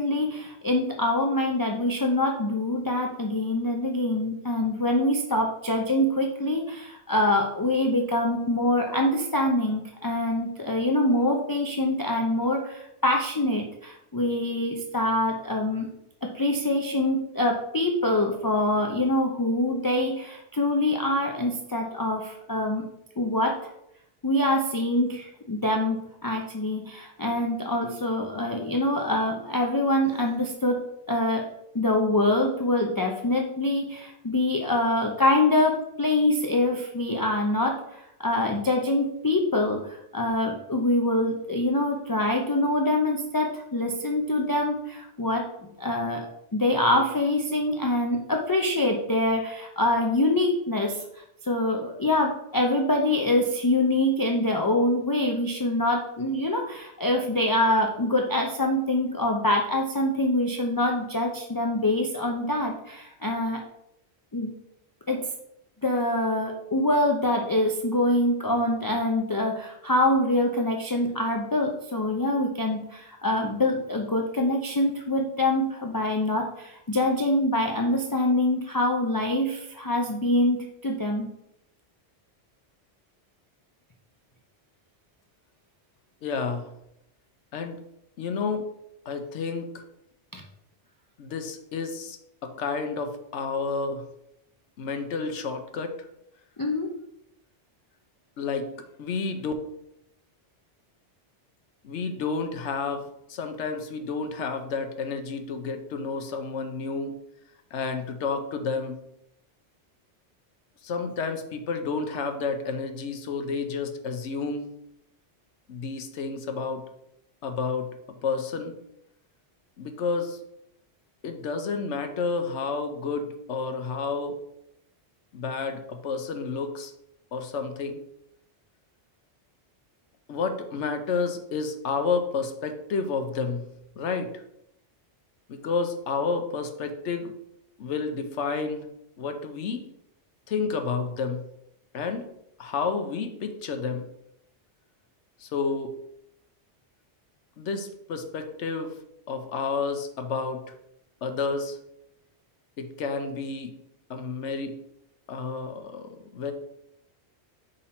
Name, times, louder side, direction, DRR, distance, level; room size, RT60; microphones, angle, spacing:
voice 1, 0.0-15.9 16.2-22.9 23.2-23.7 24.2-30.8 31.1-31.4 31.7-46.3 46.5-63.7 64.3-64.5 65.1-65.3 65.8-81.3 90.3-90.4 96.6-96.9, left 1 dB, 35° left, 1 dB, 0.3 m, -25 dB
voice 2, 86.2-86.7 87.5-87.8 88.2-88.7 89.0-89.8 91.2-94.0 94.8-95.9 98.4-98.7 99.0-99.5 101.8-107.1 107.7-109.0 110.8-114.7 115.7-116.8 117.4-118.7 119.8-120.4 121.2-124.4 125.3-126.9 127.3-128.0 130.3-134.4 135.5-137.3 137.8-138.9 139.2-139.9 140.5-141.5 141.9-142.3 142.6-144.1 145.4-145.9 147.6-149.0 149.3-150.7 151.2-151.8 152.8-153.7 154.1-154.7 155.3-156.5, left 4 dB, 75° left, 7 dB, 1.0 m, -30 dB
5.6 x 3.9 x 4.2 m, 0.79 s
omnidirectional pair, 1.2 m